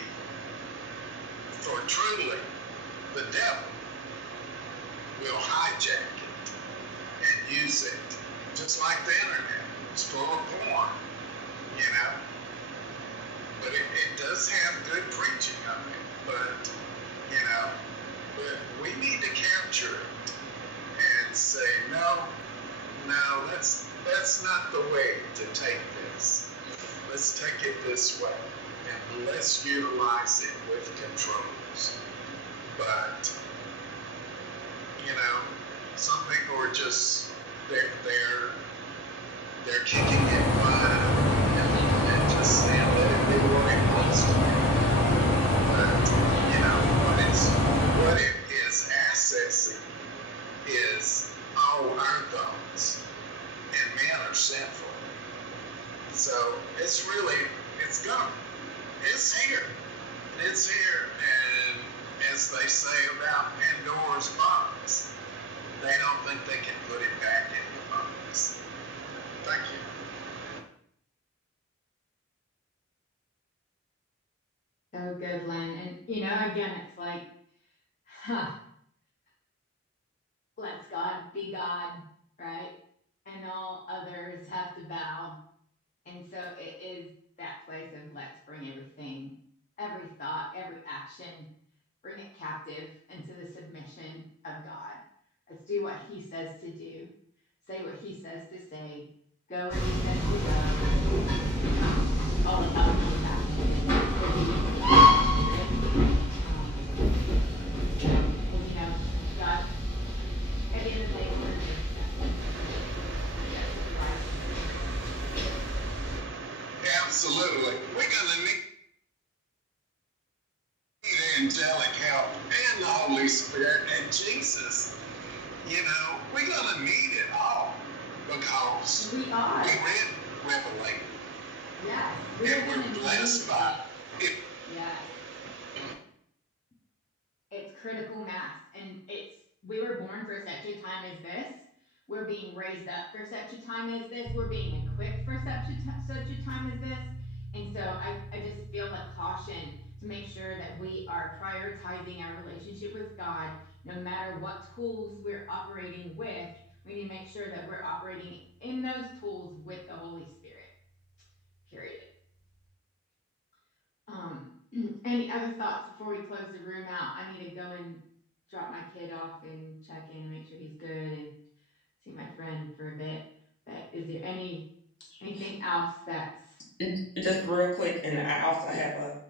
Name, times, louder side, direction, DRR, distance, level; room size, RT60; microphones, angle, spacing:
voice 1, 0.0-70.6 112.4-118.5 121.0-136.0, right 5 dB, 65° right, 5 dB, 0.5 m, -30 dB
sound 1, 39.9-48.1, left 1 dB, 80° left, 0.9 m, -23 dB
voice 2, 74.9-77.2 78.1-78.6 80.6-82.0 82.4-82.7 83.3-85.3 86.1-87.1 87.4-89.3 89.8-91.5 92.0-95.0 95.5-97.1 97.7-99.0 99.5-100.9 101.6-102.1 102.4-103.8 104.2-105.7 106.4-106.9 108.0-109.0 109.4-109.6 110.7-112.1 112.6-114.8 129.0-129.8 131.8-133.8 134.7-135.0 137.5-139.2 139.6-141.5 142.1-147.0 147.5-149.7 150.0-153.5 153.8-156.5 156.8-158.4 158.6-160.7 161.7-162.0 164.1-164.4 164.7-168.0 168.5-171.3 172.1-173.2 173.7-174.6 175.2-176.3 178.7-178.8, left 1 dB, 35° left, -3 dB, 0.6 m, -37 dB
sound 2, 99.7-116.2, equal, 15° left, 1.3 m, -27 dB
sound 3, 144.3-158.7, right 1 dB, 5° right, 1.0 m, -41 dB
voice 3, 175.1-175.5 176.8-179.1, left 1 dB, 60° left, -5 dB, 1.4 m, -30 dB
3.0 x 2.8 x 3.6 m, 0.66 s
head